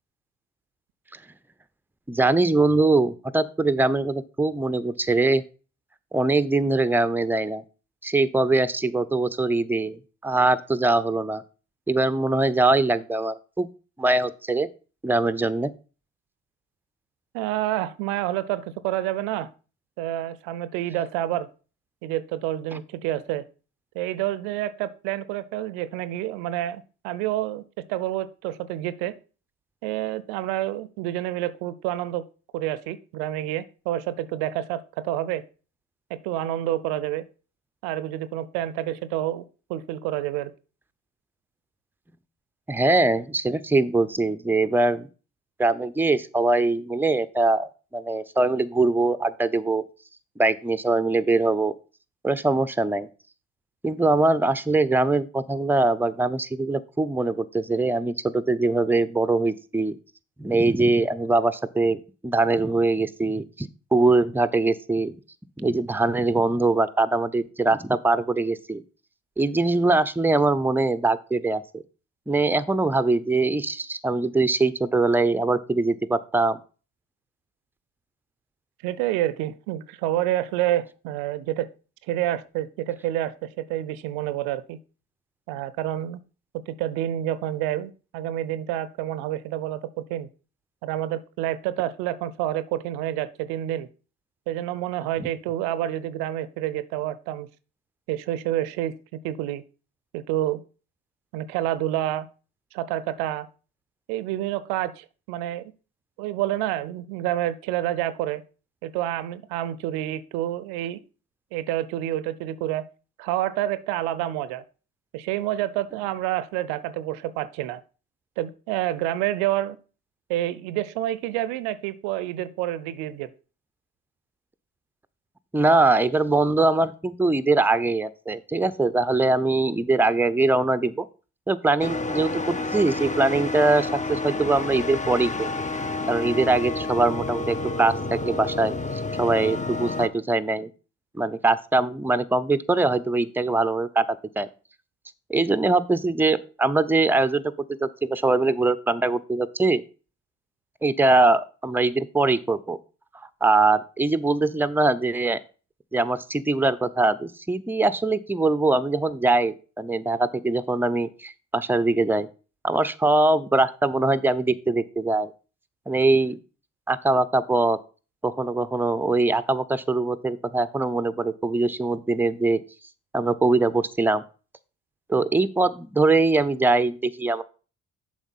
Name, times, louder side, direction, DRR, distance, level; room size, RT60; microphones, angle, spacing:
voice 1, 2.1-5.4 6.1-7.6 8.0-11.4 11.9-13.7 14.0-14.7 15.0-15.7 42.7-45.1 45.6-49.8 50.4-51.7 52.2-53.1 53.8-60.0 60.4-65.2 65.6-68.8 69.4-71.8 72.3-76.6 125.5-131.1 131.5-135.5 136.1-140.7 141.1-144.0 144.4-144.5 145.3-147.4 147.8-149.8 150.8-152.8 153.4-155.4 155.9-162.3 162.6-165.3 165.9-166.4 166.9-167.8 168.2-172.6 173.1-174.2 175.1-177.4, right 2 dB, 5° right, 13 dB, 0.6 m, -22 dB
voice 2, 17.3-19.5 20.0-21.5 22.0-23.4 23.9-29.1 29.8-32.2 32.5-35.4 36.1-37.2 37.8-39.4 39.7-40.5 78.8-81.7 82.1-84.8 85.5-86.2 86.7-90.3 90.8-93.9 94.5-97.5 98.1-99.6 100.1-100.6 101.3-102.3 102.7-103.5 104.1-105.7 106.2-108.4 108.8-111.0 111.5-112.8 113.2-114.6 115.1-117.8 118.4-119.8 120.3-123.3, right 13 dB, 80° right, 16 dB, 0.6 m, -28 dB
sound 1, 131.8-140.1, left 3 dB, 20° left, 0.9 m, -30 dB
7.2 x 4.9 x 5.5 m, 0.35 s
hypercardioid pair, 45°, 37 cm